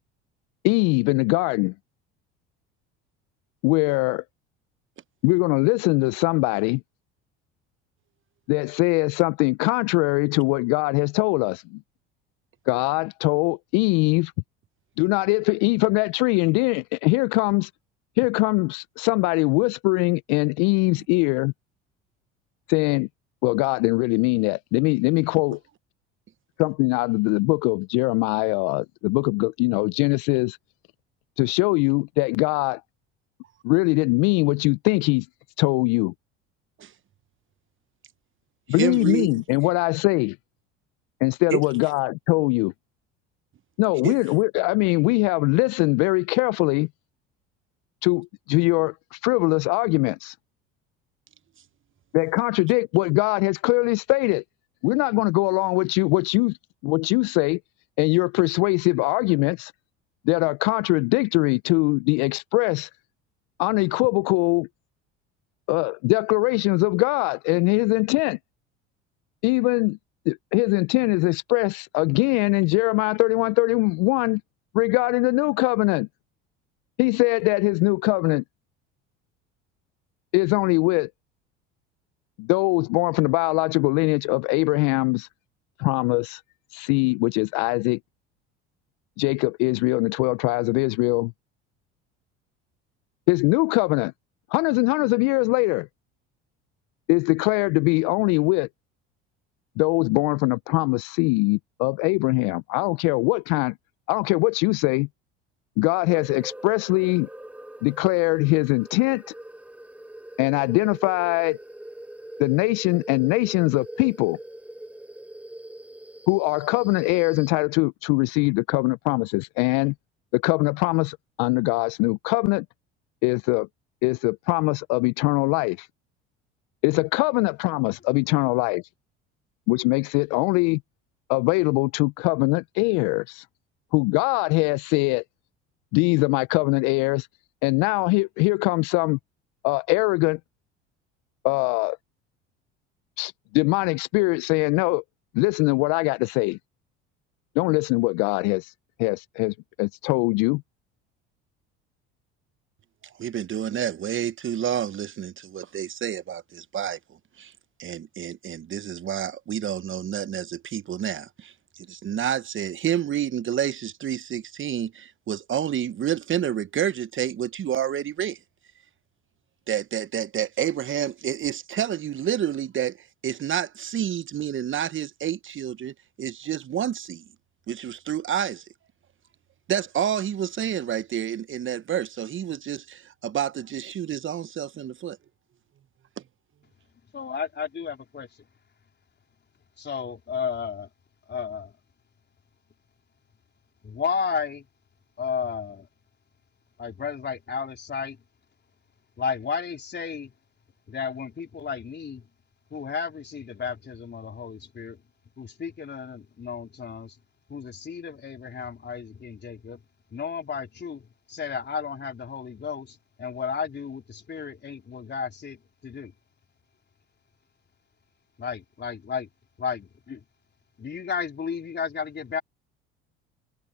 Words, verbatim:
Eve in the garden, where we're going to listen to somebody that says something contrary to what God has told us. God told Eve, do not eat from that tree. And then here comes, here comes somebody whispering in Eve's ear saying, well, God didn't really mean that. Let me, let me quote something out of the book of Jeremiah, or the book of, you know, Genesis, to show you that God really didn't mean what you think he told you. Believe Every... me and what I say instead of what God told you. No, we're, we're, I mean, we have listened very carefully to, to your frivolous arguments that contradict what God has clearly stated. We're not going to go along with you, what you, what you say and your persuasive arguments that are contradictory to the express, unequivocal uh, declarations of God and his intent. Even his intent is expressed again in Jeremiah thirty-one thirty-one regarding the new covenant. He said that his new covenant is only with those born from the biological lineage of Abraham's promised seed, which is Isaac, Jacob, Israel, and the twelve tribes of Israel. His new covenant, hundreds and hundreds of years later, is declared to be only with those born from the promised seed of Abraham. I don't care what kind, I don't care what you say. God has expressly declared his intent and identified the nation and nations of people who are covenant heirs entitled to, to receive the covenant promises. And the covenant promise under God's new covenant is the, is the promise of eternal life. It's a covenant promise of eternal life, which makes it only available to covenant heirs, who God has said, these are my covenant heirs. And now here, here comes some uh, arrogant uh, demonic spirit saying, no, listen to what I got to say. Don't listen to what God has has has, has told you. We've been doing that way too long, listening to what they say about this Bible. And, and and this is why we don't know nothing as a people now. It is not said, him reading Galatians three sixteen was only re- finna regurgitate what you already read. That that that that Abraham, it, it's telling you literally that it's not seeds, meaning not his eight children. It's just one seed, which was through Isaac. That's all he was saying right there in, in that verse. So he was just about to just shoot his own self in the foot. So I, I do have a question. So uh, uh, why, uh, like brothers like Alice Sight, like why they say that when people like me, who have received the baptism of the Holy Spirit, who speak in unknown tongues, who's a seed of Abraham, Isaac, and Jacob, knowing by truth, say that I don't have the Holy Ghost, and what I do with the Spirit ain't what God said to do. Like, like, like, like, do you guys believe you guys got to get back?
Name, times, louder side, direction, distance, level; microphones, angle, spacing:
voice 1, 0.6-1.7 3.6-4.2 5.2-6.8 8.5-11.8 12.7-14.3 15.0-17.7 18.2-21.5 22.7-23.1 23.4-25.6 26.6-30.6 31.4-32.8 33.6-35.3 35.6-36.1 38.7-40.4 41.2-42.7 43.8-46.9 48.0-50.4 52.1-54.4 54.8-56.6 56.8-57.6 58.0-59.7 60.2-62.9 63.6-64.7 65.7-68.4 69.4-70.0 70.2-74.4 74.7-76.1 77.0-78.4 80.3-81.1 82.4-85.3 85.8-86.4 86.7-88.0 89.2-91.3 93.3-94.1 94.5-95.9 97.1-98.7 99.8-103.8 104.1-105.1 105.8-107.3 107.8-109.3 110.4-111.6 112.4-114.4 116.3-119.9 120.3-122.7 123.2-123.7 124.0-125.9 126.8-128.8 129.7-130.8 131.3-133.5 133.9-135.2 135.9-137.3 137.6-139.2 139.6-140.4 141.4-142.0 143.2-145.0 145.3-146.6 147.5-148.7 149.0-150.6, left 27 dB, 65° left, 0.9 m, -22 dB
voice 2, 38.8-39.3 41.5-41.6 44.0-44.1 153.2-157.0 157.4-157.5 157.8-168.4 169.7-173.0 173.2-177.2 177.7-178.6 179.7-185.2, right 10 dB, 40° right, 1.1 m, -29 dB
sound 1, 106.0-117.5, right 1 dB, 5° right, 1.1 m, -42 dB
voice 3, 187.1-188.3 189.8-190.9 191.3-191.7 193.8-194.6 195.2-195.9 196.8-198.2 199.2-200.3 200.9-202.2 202.7-205.0 205.4-207.2 207.5-209.8 210.1-216.1 218.4-219.3 219.6-220.2 220.8-222.4, left 6 dB, 30° left, 4.1 m, -32 dB
hypercardioid pair, 70°, 33 cm